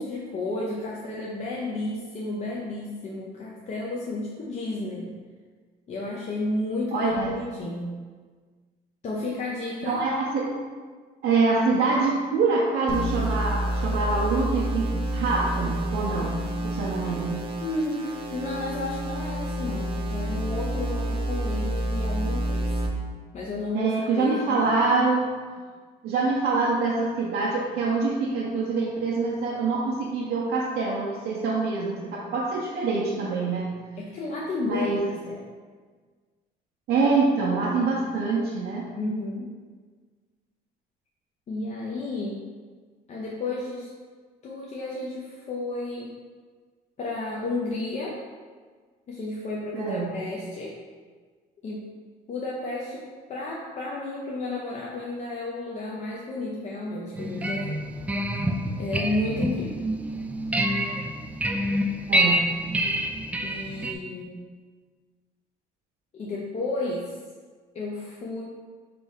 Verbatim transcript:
de coisa, o castelo é belíssimo, belíssimo. Castelo, assim, tipo Disney. E eu achei muito, muito Olha, bonitinho. Então fica a então dica. é, uma, ci- é a cidade por acaso chama, chamava Ludwig Hafen, ou não? Você não lembra? Hum, não, mas eu acho que não é esse não. É um outro nome que eu lembro que era uma coisa. Mas eu não vou É, porque já me saber falar. falaram, já me falaram dessa cidade, porque é onde fica, inclusive, a empresa, mas eu não consegui ver o castelo, não sei se é o mesmo. Pode ser diferente também, né? É que lá tem muito Mas castelo. é, então, lá tem bastante, né? Uhum. E aí, aí depois de Stuttgart, a gente foi para Hungria, a gente foi para É. Budapeste. E Budapeste, pra, pra mim, pro meu namorado, ainda é o lugar mais bonito, realmente. Ele é, é muito incrível. É. E, e depois eu fui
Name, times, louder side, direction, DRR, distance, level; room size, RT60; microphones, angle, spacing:
voice 1, 0.0-5.1 5.9-8.0 9.0-10.0 17.6-22.7 23.3-24.7 34.0-35.5 39.0-39.6 41.5-42.4 43.1-43.9 44.4-46.2 47.0-48.2 49.1-50.8 51.6-51.8 52.3-57.8 58.8-59.7 63.4-64.4 66.1-67.2 67.7-68.4, left 2 dB, 40° left, -4 dB, 0.7 m, -32 dB
voice 2, 6.9-7.4 9.8-10.5 11.2-16.4 16.6-17.4 23.7-25.2 26.0-33.7 34.7-35.0 36.9-38.8 49.7-50.1 62.1-62.5, right 4 dB, 70° right, -5 dB, 0.8 m, -25 dB
sound 1, 12.9-22.9, right 1 dB, 30° right, 0.8 m, -29 dB
sound 2, 57.1-63.9, right 1 dB, 10° right, 0.3 m, -27 dB
4.0 x 3.3 x 4.0 m, 1.5 s
cardioid pair, 110°, 17 cm